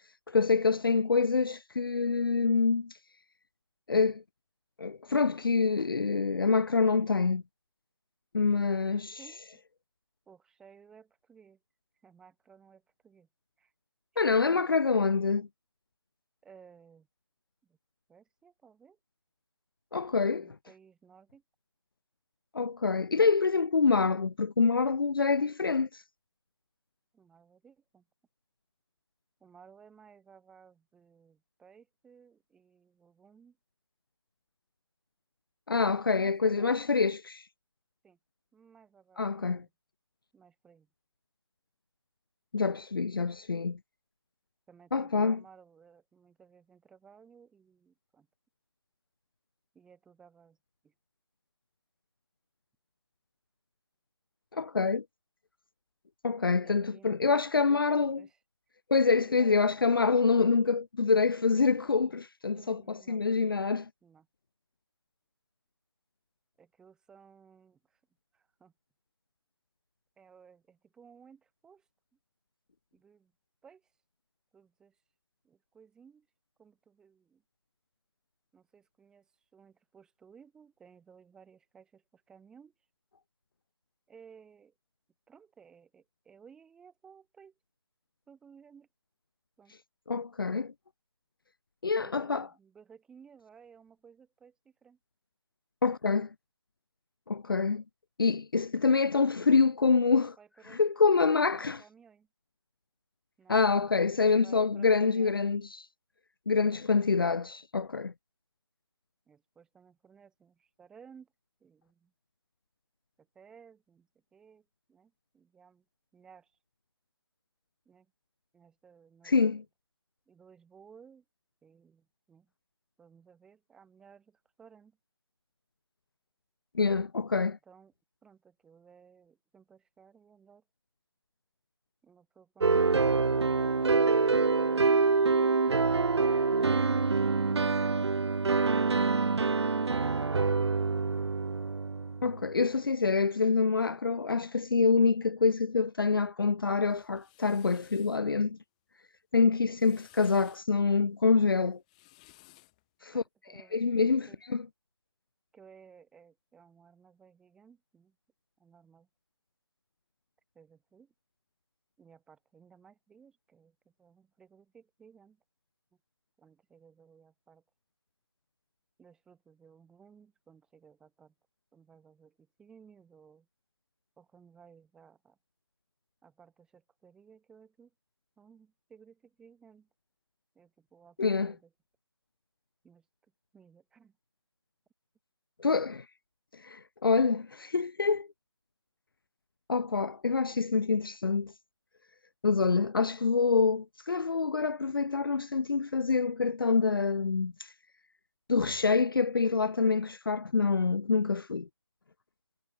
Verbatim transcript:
Porque eu sei que eles têm coisas que, eh, que pronto, que, eh, a macro não tem, mas Sim, o recheio é português. A macro não é português. ah não, é macro de onde? Ah, Suécia, talvez? Ok, Um país nórdico? ok. E tem, por exemplo, o Marlo, porque o Marlo já é diferente. O Marlo é diferente. O Marlo é mais à base de peixe e legumes. Ah, ok, é Mais à coisas mais base. frescos. Sim, mais à Ah, base ok, disso. Mais por aí. já percebi, já percebi. Também tenho que ir ao Opa, Marlo eh, muitas vezes em trabalho e pronto. E é tudo à base disso. ok, ok. Tanto, E por- eu então, acho que a fazer Marlo, compras. pois é, isso que eu ia dizer, eu acho que a Marlo nu- nunca poderei fazer compras, portanto só posso Não, imaginar. não. Aquilo são. É, é tipo um entreposto de peixe. Todas as, as coisinhas. Como tu vês. Não sei se conheces o entreposto do Lidl. Tens ali várias caixas para os caminhões. É, pronto, é, é, é ali e é só peixe. Todo o género. Pronto. Ok. Yeah, opa, Cada barraquinha vai, é uma coisa de peixe diferente. ok, ok. E esse também é tão frio como, Vai para os, como a vai para os macro. caminhões. Não, Ah, ok, isso é mesmo vai só para os grandes, caminhões. grandes, grandes Sim. quantidades. Ok, E depois também fornecem aos restaurantes e cafés e não sei o quê, né? E há milhares, né? Nesta, na zona sim, de Lisboa e, né? Vamos a ver, há milhares de restaurantes. yeah, ok, Então, pronto, aquilo é sempre a chegar e a andar. Uma pessoa ok. Eu sou sincera, eu, por exemplo, na macro, acho que assim a única coisa que eu tenho a apontar é o facto de estar bem frio lá dentro. Tenho que ir sempre de casaco, senão congelo. Foda, é é, mesmo, mesmo pois, frio. aquilo é, é, é um armazém gigante, né? É normal que esteja frio. E há partes ainda mais frias, que, que é um frigorífico gigante. Né? Quando chegas ali à parte das frutas e legumes, quando chegas à parte, quando vais aos laticínios ou, ou quando vais à, à parte da charcutaria, aquilo é tudo um frigorífico gigante. É tipo o Yeah. Outback, mas de comida. Pô, olha, opa, eu acho isso muito interessante. Mas olha, acho que vou, se calhar vou agora aproveitar um instantinho fazer o cartão da, do recheio, que é para ir lá também buscar, que, não, que nunca fui.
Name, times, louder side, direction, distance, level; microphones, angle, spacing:
voice 1, 0.3-3.0 3.9-4.2 4.8-7.4 8.3-9.2 14.2-15.5 19.9-20.6 22.5-26.0 35.7-37.5 39.2-39.6 42.5-43.8 44.9-45.4 54.5-55.0 56.2-58.2 58.9-63.9 90.1-90.7 91.8-92.5 95.8-96.3 97.3-97.8 98.2-100.3 100.7-101.8 103.5-105.9 106.5-108.1 119.2-119.6 126.7-127.6 142.2-148.6 149.3-151.8 153.0-153.2 153.7-154.3 154.5-154.6 181.2-181.5 185.6-186.1 186.5-188.3 189.7-191.5 192.4-197.7 198.5-201.7, left 4 dB, 50° left, 0.6 m, -26 dB
voice 2, 9.2-9.6 10.3-11.6 12.0-13.3 13.6-13.7 14.2-14.7 16.4-17.1 17.6-17.8 18.1-19.0 20.3-21.4 27.1-28.0 29.4-33.6 36.0-36.8 38.0-38.2 38.5-39.7 40.3-40.9 44.7-48.3 49.7-50.6 50.8-50.9 56.6-58.4 59.0-59.9 62.5-63.3 64.0-64.3 66.6-68.0 68.3-68.7 70.2-71.9 72.9-73.3 73.6-73.9 74.5-75.0 75.4-76.3 76.6-77.4 78.5-82.7 84.1-84.7 85.3-87.5 88.3-88.9 89.6-89.8 92.0-95.0 100.0-100.8 101.4-102.3 103.4-105.4 106.7-106.9 109.3-111.3 111.6-112.1 113.2-115.8 116.1-116.6 117.8-118.1 118.5-119.6 120.3-121.2 121.6-122.5 123.0-125.0 127.3-127.9 128.2-130.6 132.0-133.2 153.1-153.8 154.3-154.4 155.5-158.1 158.6-159.1 160.5-161.1 162.0-165.4 166.4-167.6 169.0-171.3 171.7-173.5 174.2-175.4 176.2-177.9 178.4-179.9 180.5-181.7 182.8-183.1 183.5-184.1, right 6 dB, 5° right, 6.7 m, -58 dB
sound 1, 132.6-142.4, right 4 dB, 65° right, 0.6 m, -26 dB
Scrape noise, 146.9-148.2 149.6-150.7 151.7-152.8, left 22 dB, 15° left, 4.2 m, -59 dB
figure-of-eight pair, 160°, 15 cm